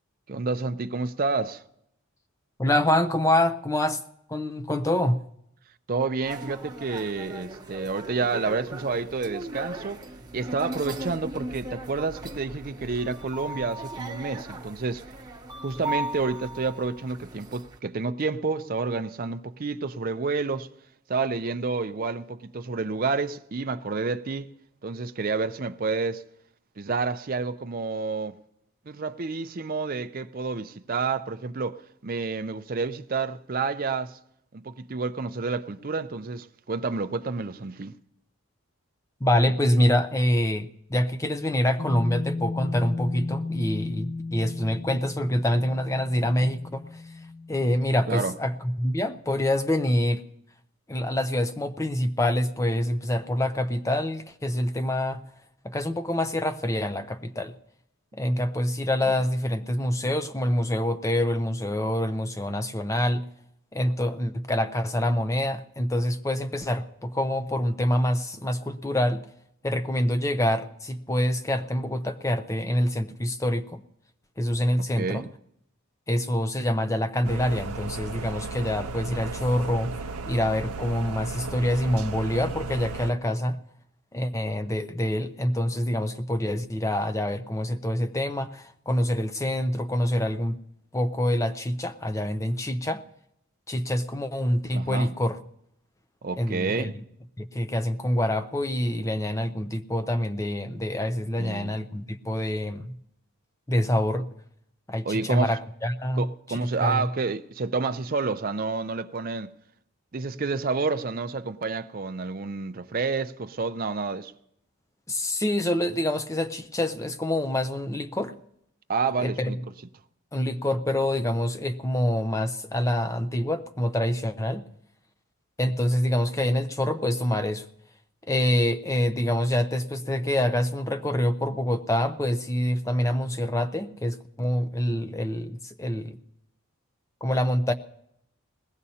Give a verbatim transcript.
¿Qué onda, Santi? ¿Cómo estás? Hola Juan, ¿cómo va- cómo vas con, con todo? Todo bien, fíjate que este, ahorita ya la verdad es un sabadito de descanso y estaba aprovechando porque te acuerdas que te dije que quería ir a Colombia hace como un mes, entonces justamente ahorita estoy aprovechando que tiempo, que tengo tiempo, estaba organizando un poquito sobre vuelos, estaba leyendo igual un poquito sobre lugares y me acordé de ti, entonces quería ver si me puedes pues, dar así algo como pues, rapidísimo de qué puedo visitar, por ejemplo, me, me gustaría visitar playas un poquito igual conocer de la cultura, entonces cuéntamelo, cuéntamelo, Santi. Vale, pues mira, eh, ya que quieres venir a Colombia, te puedo contar un poquito y, y después me cuentas porque yo también tengo unas ganas de ir a México. Eh, mira, pues Claro, a Colombia podrías venir a las ciudades como principales, puedes empezar por la capital, que es el tema, acá es un poco más tierra fría en la capital. En que puedes ir a los diferentes museos, como el Museo Botero, el Museo de Oro, el Museo Nacional, ento- la Casa de la Moneda. Entonces puedes empezar po- como por un tema más, más cultural. Te recomiendo llegar, si puedes quedarte en Bogotá, quedarte en el centro histórico, eso es en el ok, centro. Eso se llama ya la Candelaria. Entonces, digamos que allá puedes ir al Chorro, ir a ver como más historia de Simón Bolívar, porque allá queda la casa eh, de, de él. Entonces, digamos que podrías ir a- allá a ver cómo es todo ese tema, conocer el centro, conocer algún poco de la chicha. Allá venden chicha. Chicha es como un tipo de ajá, licor ok, en- en- que, que hacen con guarapo y, le añaden algún tipo también de, de, a veces le añaden sí. algún tipo de, de sabor. Hay Oye, chicha de ¿cómo, s- maracuyá, co- cómo, se, chicha ah, de... ok, se toma así solo, o sea, no, no le ponen, dices que es de sabor, o sea, no se acompaña con algún refresco, soda, no, nada de eso. Sí, solo digamos que esa chicha es, es como más un licor, Ah, vale, eh, es un pero, licorcito. un licor, pero digamos eh, como más a la antigua, como tradicional. Entonces, digamos que ahí en el Chorro puedes tomar eso. Eh, eh, digamos, ya después de que hagas un recorrido por Bogotá, puedes ir también a Monserrate, que es como el, el, el- como la montaña.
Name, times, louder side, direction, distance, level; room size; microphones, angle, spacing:
voice 1, 0.3-1.6 5.9-10.0 10.3-15.0 15.6-20.7 21.1-24.5 24.8-26.2 26.8-28.3 28.9-31.8 32.0-34.2 34.5-38.0 48.1-48.3 75.0-75.3 94.7-95.1 96.2-97.0 101.4-101.8 105.1-105.5 106.2-109.5 110.1-114.3 118.9-119.6, right 4 dB, 40° right, 0.5 m, -29 dB
voice 2, 2.6-4.0 4.3-5.2 39.2-47.0 47.5-50.2 50.9-55.2 55.6-57.5 58.1-63.2 63.7-69.3 69.6-73.8 74.4-75.2 76.1-83.6 84.1-90.6 90.9-93.0 93.7-95.4 96.3-96.9 97.4-102.9 103.7-104.3 104.9-107.1 115.1-118.3 119.2-119.5 120.3-124.6 125.6-127.7 128.3-136.2 137.2-137.7, left 1 dB, 15° left, 0.5 m, -26 dB
sound 1, 6.2-17.8, right 1 dB, 20° right, 0.9 m, -37 dB
sound 2, 41.8-48.5, left 3 dB, 50° left, 0.8 m, -35 dB
sound 3, 77.2-83.1, right 3 dB, 85° right, 0.6 m, -35 dB
20.5 x 16.5 x 2.8 m
head